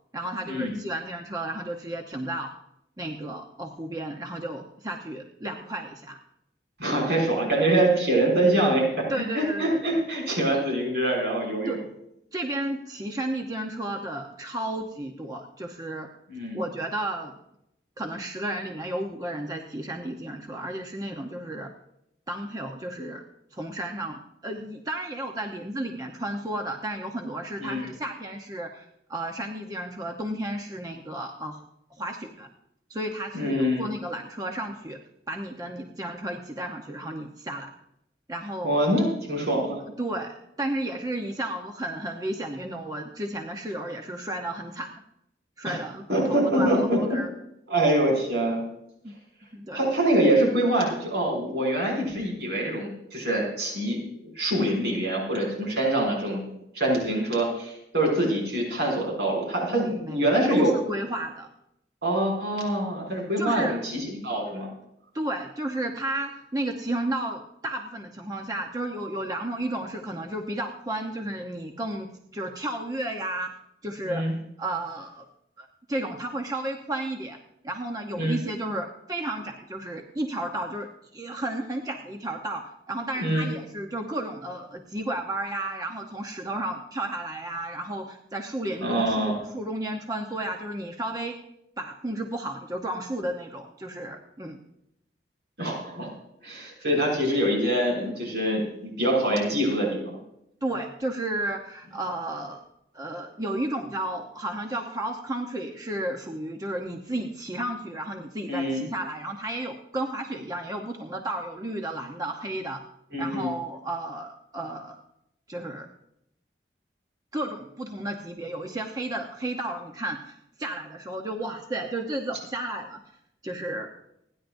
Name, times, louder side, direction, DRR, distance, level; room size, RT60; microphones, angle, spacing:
voice 1, 0.1-2.5 3.0-6.2 9.1-10.0 10.5-10.6 11.7-11.8 12.3-16.1 16.5-17.4 18.0-21.7 22.3-23.2 23.5-31.6 32.0-32.5 32.9-35.0 35.3-37.7 38.3-38.8 40.0-44.9 45.6-47.3 49.0-49.1 49.5-49.8 59.7-61.5 63.4-63.8 65.1-73.5 73.8-74.3 74.6-75.2 75.6-77.4 77.6-91.4 91.8-94.6 100.6-102.6 102.9-112.8 113.2-115.0 115.5-115.9 117.3-123.0 123.4-123.9, right 1 dB, 20° right, 2 dB, 0.9 m, -33 dB
voice 2, 6.8-11.8 16.3-16.6 27.6-27.9 33.3-33.9 38.6-39.8 45.6-45.8 46.1-47.0 47.7-48.6 49.7-56.5 56.7-60.7 62.0-64.7 74.0-74.3 78.2-78.4 83.2-83.5 88.8-89.4 95.6-96.1 96.4-100.0 108.5-108.8 113.1-113.5, right 1 dB, 70° right, -1 dB, 6.5 m, -25 dB
29.5 x 10.5 x 2.7 m, 0.79 s
head